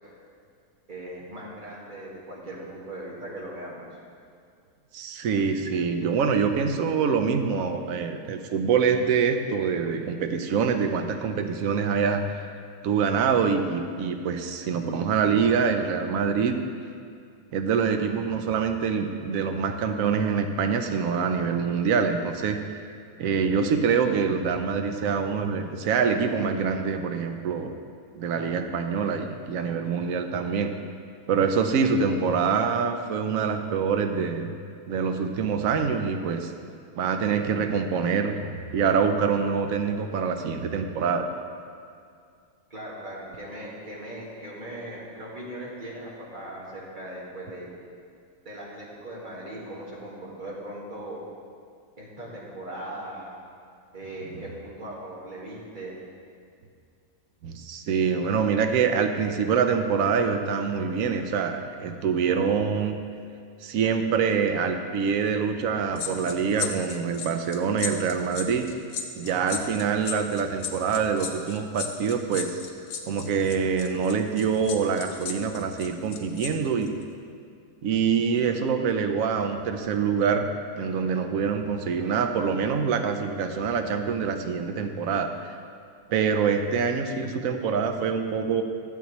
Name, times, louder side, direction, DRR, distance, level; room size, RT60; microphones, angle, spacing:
voice 1, 0.9-3.8 42.7-47.7 48.5-51.2 52.0-53.3 53.9-56.0, right 1 dB, 30° right, -5 dB, 1.9 m, -39 dB
voice 2, 4.9-12.2 12.8-16.5 17.5-22.6 23.2-27.7 28.2-30.7 31.3-34.5 34.9-36.5 37.0-41.3 54.3-54.4 57.4-62.9 63.6-68.7 69.1-72.6 73.1-76.9 77.8-80.5 80.8-85.4 86.1-88.6, right 6 dB, 70° right, 6 dB, 1.0 m, -25 dB
sound 1, 66.0-76.5 76.8-77.0, left 8 dB, 90° left, 1.4 m, -35 dB
13.0 x 7.8 x 3.1 m, 2.3 s
omnidirectional pair, 1.6 m